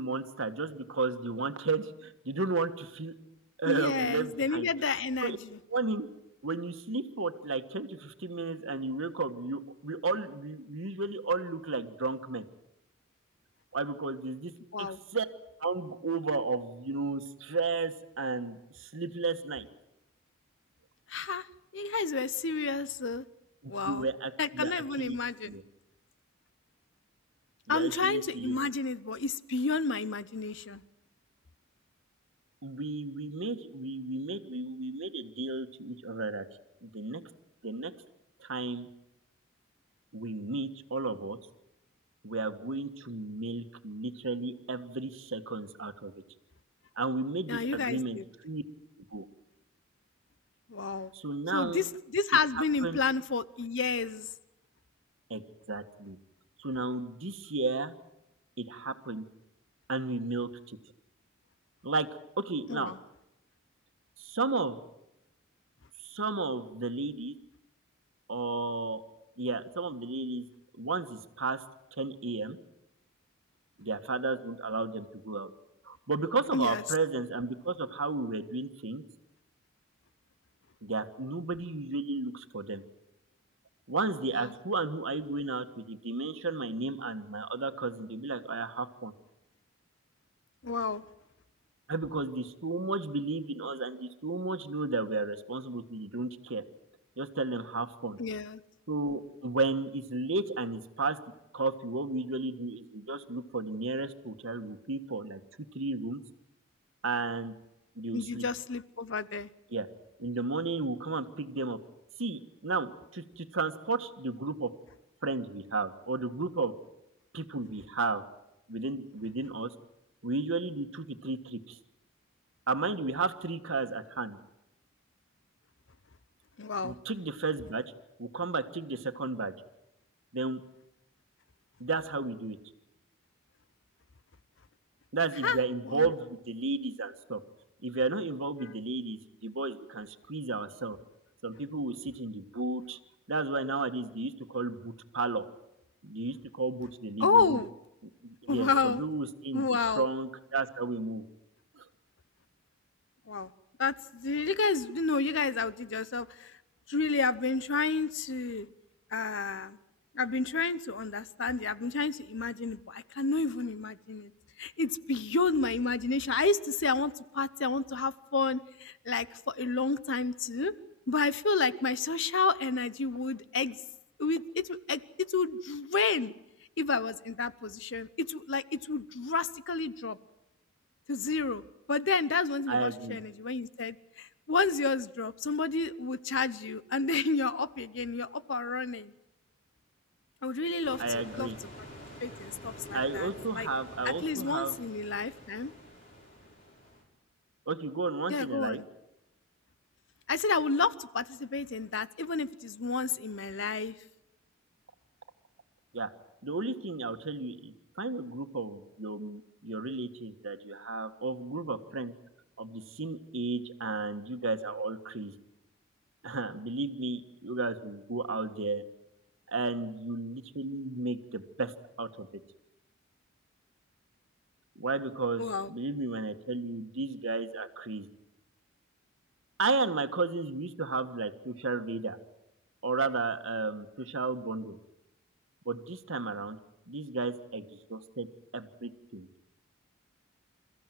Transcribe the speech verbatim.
Monster just because they wanted, they don't want to feel uh, yes, left they behind. Needed that energy. So in the morning, when you sleep for like ten to fifteen minutes and you wake up, you we all we, we usually all look like drunk men. Why? Because there's this wow. excess hangover of you know stress and sleepless night. Ha! You guys were serious. Uh? Wow! We I cannot even imagine. I'm yes, trying to imagine it, but it's beyond my imagination. We we made we, we made we, we made a deal to each other that the next the next time we meet, all of us, we are going to milk literally every seconds out of it. And we made this yeah, agreement three years ago. Wow. So now so this this has been in plan for years. Exactly. So now this year it happened and we milked it. Like, okay, mm-hmm. now some of some of the ladies or yeah, some of the ladies, once it's past ten a.m., their fathers won't allow them to go out. But because of yes. our presence and because of how we were doing things, there nobody usually looks for them. Once they ask who and who are you going out with, if they mention my name and my other cousin, they'll be like, I have fun. Wow. And because they so much believe in us and they so much know that we are responsible, they don't care. Just tell them have fun. Yeah. So when it's late and it's past coffee, what we usually do is we just look for the nearest hotel. We pay for like two, three rooms, and they will you sleep. Just sleep over there. Yeah. In the morning, we'll come and pick them up. See, now, to, to transport the group of friends we have, or the group of people we have within within us, we usually do two to three trips. And mind you, we have three cars at hand. Wow. We'll take the first batch, we'll come back, take the second batch. Then, that's how we do it. That's if we are involved with the ladies and stuff. If we are not involved with the ladies, the boys, we can squeeze ourselves. Some people will sit in the boot. That's why nowadays they used to call boot parlor. They used to call boot the living room. Oh, yes, wow. Some people will stay in wow. the trunk. That's how we move. Wow. That's, you guys, you know, you guys outdid yourself. Really, I've been trying to, uh, I've been trying to understand it. I've been trying to imagine it, but I cannot even imagine it. It's beyond my imagination. I used to say I want to party, I want to have fun, like for a long time too. But I feel like my social energy would ex, it, it, it, it would drain if I was in that position. It would like it would drastically drop to zero. But then that's one thing about social energy. When you said once yours drops, somebody will charge you, and then you're up again. You're up and running. I would really love I to agree. love to participate in stuff like I that. Also like have, I at also least have... once in a lifetime. Okay, go on. Once yeah, in a life. I said I would love to participate in that, even if it is once in my life. Yeah. The only thing I'll tell you is find a group of your your relatives that you have, or a group of friends of the same age, and you guys are all crazy. Believe me, you guys will go out there and you literally make the best out of it. Why? Because wow. believe me when I tell you, these guys are crazy. I and my cousins used to have like social radar, or rather um, social bonding. But this time around, these guys exhausted everything.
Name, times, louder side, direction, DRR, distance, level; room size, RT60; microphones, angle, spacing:
voice 1, 0.0-3.1 3.6-4.7 5.2-5.4 5.7-6.1 6.4-12.4 13.7-14.5 14.8-15.3 15.6-19.7 23.8-24.7 25.0-25.2 25.4-25.6 27.7-28.7 32.6-36.4 36.8-37.2 37.6-37.9 38.4-38.9 40.1-41.4 42.2-46.1 47.0-48.2 48.4-48.6 49.1-49.2 51.1-51.8 52.5-53.0 55.3-55.4 55.7-56.2 56.6-57.9 58.6-59.2 59.9-60.8 61.8-62.1 62.4-62.9 64.2-64.8 66.0-67.3 68.3-69.0 69.4-70.4 70.8-71.6 72.0-72.6 73.8-75.5 75.8-79.0 80.8-82.8 83.9-89.1 91.9-96.6 97.2-98.2 98.9-101.2 101.5-105.4 105.7-106.2 107.0-107.5 108.0-108.4 109.7-109.9 110.2-111.8 112.2-114.7 115.2-116.7 117.3-118.2 118.7-119.7 120.2-121.8 122.7-124.4 126.8-127.8 128.2-129.5 130.3-130.6 131.8-132.6 135.1-137.4 137.8-141.0 141.4-143.0 143.3-145.5 146.0-147.6 148.2-151.3 151.7-151.8 182.7-183.2 191.0-191.6 192.9-194.7 197.7-198.8 205.9-206.1 206.4-212.1 212.6-215.3 216.2-218.8 219.5-221.7 222.0-222.4 224.8-228.1 229.6-232.2 232.8-234.8 235.6-236.6 236.9-238.3 238.5-239.3, right 3 dB, 80° right, 9 dB, 1.6 m, -33 dB
voice 2, 3.7-5.6 14.7-15.0 21.1-21.5 21.7-23.2 23.7-24.1 24.4-25.5 27.7-30.8 47.5-48.2 50.7-51.1 51.5-54.3 62.7-63.0 76.5-76.8 84.3-84.5 90.6-91.0 98.2-98.6 108.1-109.5 126.6-127.0 135.4-135.6 135.8-136.1 147.2-147.7 148.5-149.0 149.5-150.1 153.3-153.5 153.8-156.5 156.9-158.7 159.1-159.8 160.1-164.3 164.6-170.7 171.1-173.8 174.2-176.3 176.8-180.2 181.1-181.6 181.9-189.1 190.4-191.5 192.2-193.3 193.5-193.7 194.0-195.7 198.3-198.8 200.3-203.9 225.4-225.7, left 4 dB, 70° left, 17 dB, 0.8 m, -30 dB
sound 1, 190.8-197.0, equal, 40° left, 5.9 m, -48 dB
28.5 x 15.0 x 9.2 m, 0.89 s
head